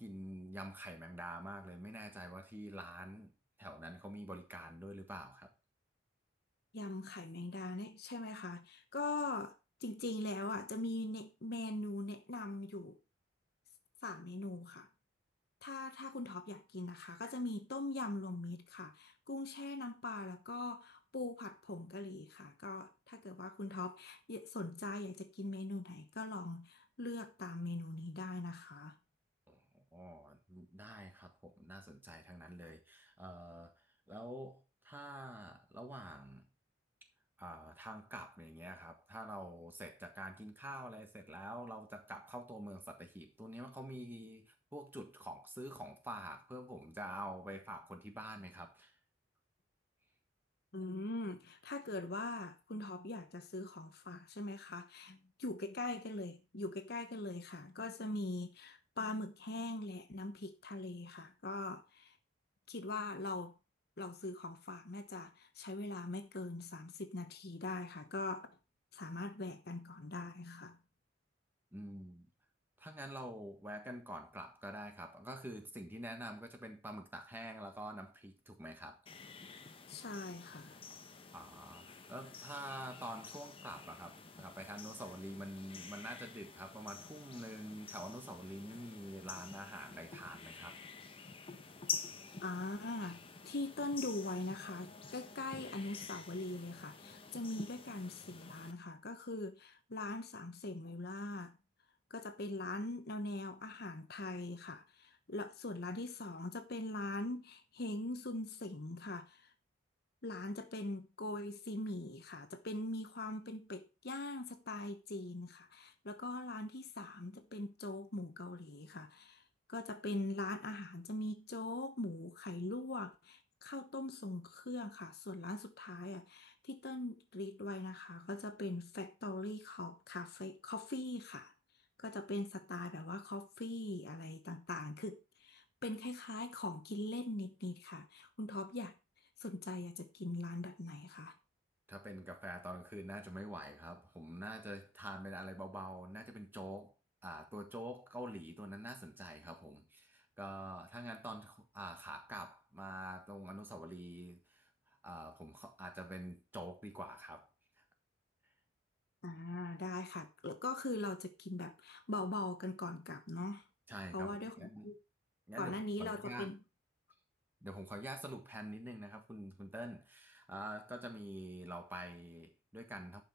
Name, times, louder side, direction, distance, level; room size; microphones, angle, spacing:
voice 1, 0.0-3.3 3.6-5.5 29.5-36.5 37.4-48.9 71.7-72.3 72.8-79.0 81.3-91.2 141.9-146.9 147.2-154.7 155.0-157.5 157.8-157.9 163.9-164.9 165.5-166.5 167.6-173.2, right 1 dB, 10° right, 1.5 m, -47 dB
voice 2, 6.7-9.5 9.8-13.0 14.0-14.9 15.6-29.0 50.7-62.1 62.7-63.5 64.0-68.5 68.9-70.8 79.9-80.8 92.4-101.6 102.1-109.5 110.2-119.4 119.7-131.5 132.0-138.9 139.4-141.3 159.2-163.6 164.1-164.9 165.6-166.6, left 2 dB, 55° left, 1.0 m, -42 dB
sound 1, 79.1-98.7, left 5 dB, 30° left, 0.9 m, -49 dB
11.0 x 5.7 x 4.3 m
head